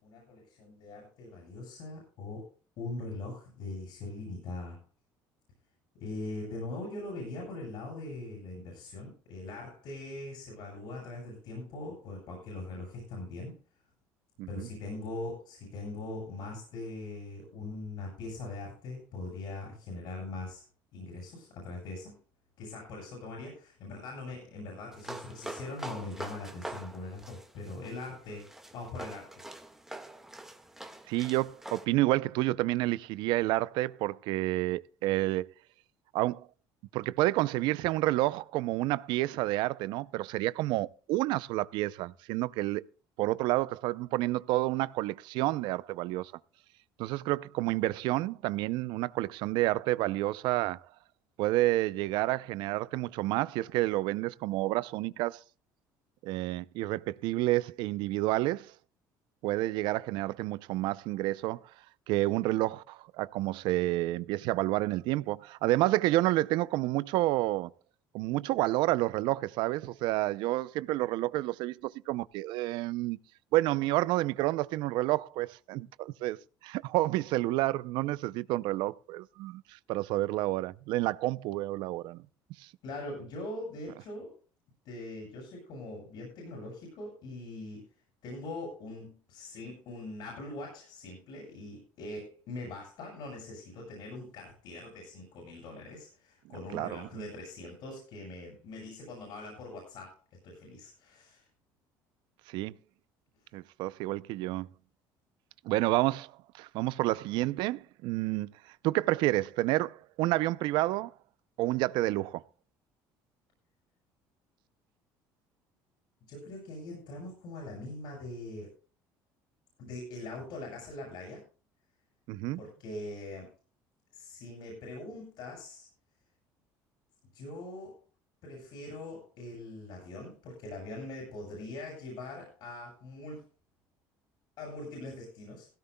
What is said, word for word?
¿Una colección de arte valiosa o un reloj de edición limitada? Eh, de nuevo yo lo vería por el lado de la inversión. El arte se evalúa a través del tiempo, pues, aunque los relojes también. Pero Ujú. si tengo, si tengo más de una pieza de arte, podría generar más ingresos a través de esa. Quizás por eso tomaría. En verdad no me, en verdad, si soy sincero, no me llama la atención alguna de las dos. Pero el arte, vamos por el arte. Sí, yo opino igual que tú, yo también elegiría el arte porque, eh, aun- porque puede concebirse a un reloj como una pieza de arte, ¿no? Pero sería como una sola pieza, siendo que el- por otro lado te están poniendo toda una colección de arte valiosa. Entonces creo que como inversión, también una colección de arte valiosa puede llegar a generarte mucho más si es que lo vendes como obras únicas, eh, irrepetibles e individuales, puede llegar a generarte mucho más ingreso que un reloj a como se empiece a evaluar en el tiempo. Además de que yo no le tengo como mucho, como mucho valor a los relojes, ¿sabes? O sea, yo siempre los relojes los he visto así como que, eh, bueno, mi horno de microondas tiene un reloj, pues, entonces, o mi celular, no necesito un reloj, pues, para saber la hora. En la compu veo la hora, ¿no? Claro, yo de hecho, te- yo soy como bien tecnológico y tengo un, sim- un Apple Watch simple y eh, me basta, no necesito tener un Cartier de cinco mil dólares con un Claro. reloj de trescientos que me, me dice cuando me hablan por WhatsApp, estoy feliz. Sí, estás igual que yo. Bueno, vamos, vamos por la siguiente. Mm, ¿Tú qué prefieres? ¿Tener un avión privado o un yate de lujo? Yo creo que ahí entramos como a la misma de, de el auto, la casa en la playa, Ujú. porque si me preguntas... Yo prefiero el avión porque el avión me podría llevar a, mul- a múltiples destinos.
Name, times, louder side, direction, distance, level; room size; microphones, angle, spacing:
voice 1, 0.0-4.8 6.0-13.6 14.5-20.6 20.9-22.1 22.6-29.4 82.8-84.3 84.8-87.8 88.2-101.4 116.3-118.7 119.8-121.4 122.6-123.5 124.1-125.9 127.3-128.0 128.4-133.4 134.6-135.7, left 2 dB, 70° left, 7.6 m, -42 dB
sound 1, 24.9-31.8, right 1 dB, 5° right, 1.6 m, -44 dB
voice 2, 31.1-35.5 36.1-36.5 36.9-42.9 43.2-46.3 47.0-50.8 51.4-55.4 56.2-58.7 59.4-61.6 62.1-67.7 68.1-73.2 73.5-82.2 82.6-82.7 96.7-97.3 102.5-102.7 103.5-104.7 105.6-106.3 106.6-108.5 108.8-111.1 111.6-112.4 122.3-122.6, right 17 dB, 75° right, 0.5 m, -29 dB
16.5 x 16.5 x 2.2 m
cardioid pair, 110°, 8 cm